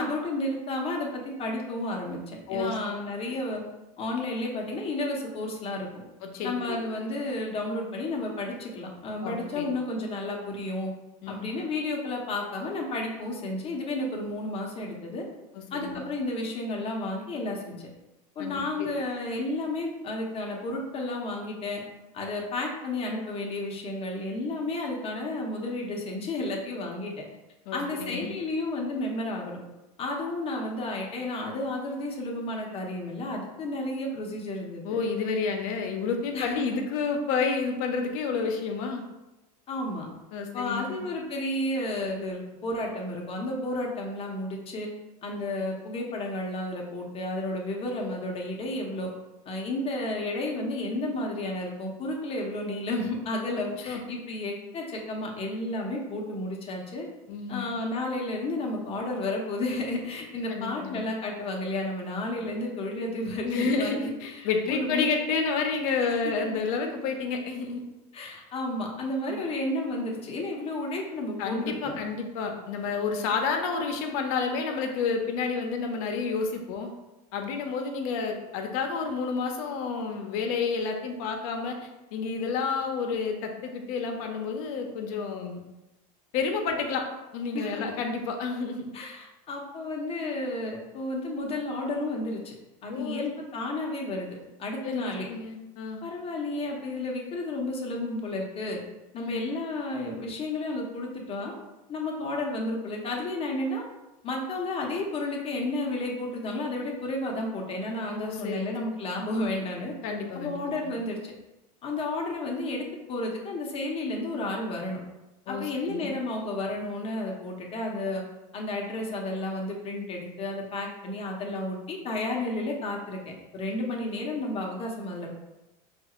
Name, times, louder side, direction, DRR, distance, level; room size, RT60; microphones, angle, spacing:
voice 1, 0.0-3.6 4.0-5.9 6.4-10.9 11.3-15.2 15.7-17.9 18.4-21.8 22.1-27.2 27.7-29.6 30.0-35.0 36.3-36.6 39.7-40.1 40.5-44.9 45.2-49.1 49.5-57.1 57.5-65.1 66.0-66.3 68.1-72.0 87.5-87.8 88.9-92.5 92.8-94.3 94.6-95.3 96.0-98.8 99.1-101.5 101.9-103.8 104.2-109.9 110.3-111.3 111.8-115.0 115.5-118.2 118.5-123.2 123.5-125.3, left 2 dB, 30° left, 0 dB, 0.8 m, -32 dB
voice 2, 6.2-6.8 9.2-9.7 11.2-11.5 15.5-16.0 18.4-18.9 27.7-28.3 34.8-39.0 40.3-41.1 53.9-54.0 57.3-57.7 60.5-61.0 63.4-67.8 69.3-69.4 71.4-76.9 77.3-85.6 86.3-87.1 87.3-88.9 92.9-93.3 94.8-96.0 99.2-99.5 108.2-108.8 110.0-110.9 115.5-116.2, left 5 dB, 65° left, 4 dB, 0.7 m, -30 dB
5.1 x 2.4 x 2.9 m, 0.98 s
supercardioid pair, 130°, 19 cm